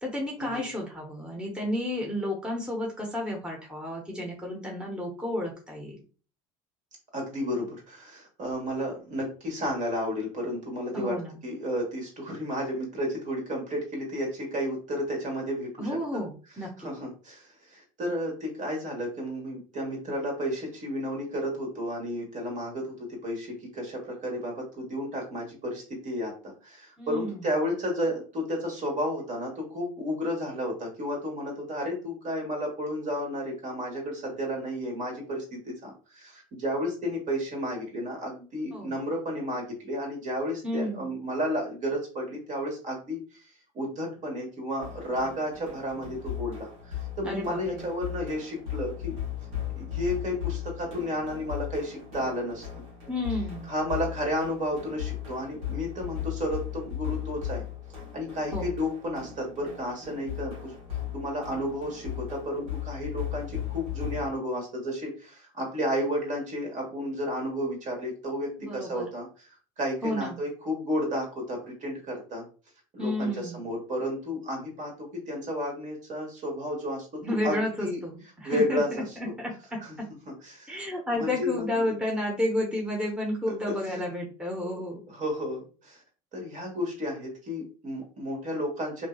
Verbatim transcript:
तर त्यांनी हं, काय हं. शोधावं आणि त्यांनी लोकांसोबत कसा व्यवहार ठेवावा, की जेणेकरून त्यांना लोकं ओळखता येईल? अगदी बरोबर. अ, मला नक्की सांगायला आवडेल, परंतु मला ते हो वाटतं, ना. की अ, ती स्टोरी माझ्या मित्राची थोडी कंप्लीट केली, तर याची काही उत्तरं त्याच्यामध्ये भेटू हो, शकतात. हो. हं, नक्की. हं. तर अ, ते काय झालं, की मग मी त्या मित्राला पैशाची विनवणी करत होतो आणि त्याला मागत होतो ते पैसे, की कशाप्रकारे "बाबा तू देऊन टाक, माझी परिस्थिती आहे आता." परंतु हं. त्यावेळेचा ज तो त्याचा स्वभाव होता ना, तो खूप उग्र झाला होता किंवा तो म्हणत होता, "अरे, तू काय मला पळून जाणार आहे का? माझ्याकडे सध्याला नाहीये, माझी परिस्थिती सांग." ज्यावेळेस त्यांनी पैसे मागितले ना, अगदी हो. नम्रपणे मागितले आणि ज्यावेळेस त्या अ, हं. मला ला गरज पडली त्यावेळेस अगदी उद्धटपणे किंवा रागाच्या भरामध्ये तो बोलला. तर मग अरे मला बापरे! याच्यावरनं हे शिकलं, की हे काही पुस्तकातून ज्ञानाने मला काही शिकता आलं नसतं. हं. हा मला खऱ्या अनुभवातूनच शिकतो आणि मी तर म्हणतो सर्वोत्तम गुरु तोच आहे. आणि हो. काही-काही लोक पण असतात बरं का, असं नाही का पुस तुम्हाला अनुभवच शिकवतात, परंतु काही लोकांचे खूप जुने अनुभव असतात. जसे आपल्या आई-वडिलांचे आपण जर अनुभव विचारले, तो व्यक्ती कसा बरोबर. होता? काही-काही हो ना. नातेवाईक खूप गोड दाखवतात, प्रिटेंड करतात लोकांच्या हं. समोर. परंतु आम्ही पाहतो, की त्यांचा वागण्याचा स्वभाव जो असतो, तो वेगळाच अगदी असतो. वेगळाच असतो. असं म्हणजे खूपदा म्हणतो होतं नाते-गोतीमध्ये पण खूपदा बघायला भेटतं. हो, हो. हो, हो. तर ह्या गोष्टी आहेत, की मो मोठ्या लोकांच्या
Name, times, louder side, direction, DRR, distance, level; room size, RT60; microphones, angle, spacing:
voice 1, 0.0-6.0 10.9-11.4 15.8-16.9 27.0-27.4 38.7-38.9 40.6-41.0 47.2-47.8 53.1-53.7 58.5-58.7 68.6-69.1 70.0-70.4 73.0-73.6 77.2-78.8 79.2-80.1 80.7-85.0, left 1 dB, 5° right, -1 dB, 0.8 m, -31 dB
voice 2, 7.1-11.2 11.4-16.0 16.8-43.5 43.7-49.2 49.8-52.7 53.6-57.6 58.1-60.7 61.1-69.5 69.8-72.4 72.9-78.0 78.4-78.9 79.2-79.3 79.8-80.0 80.3-80.8 81.1-81.7 83.7-84.0 85.1-86.0 86.3-89.1, equal, 45° right, 1 dB, 1.4 m, -32 dB
sound 1, 44.8-64.3, left 11 dB, 80° right, 1.3 m, -37 dB
2.7 x 2.6 x 2.3 m, 0.37 s
hypercardioid pair, 80°, 17 cm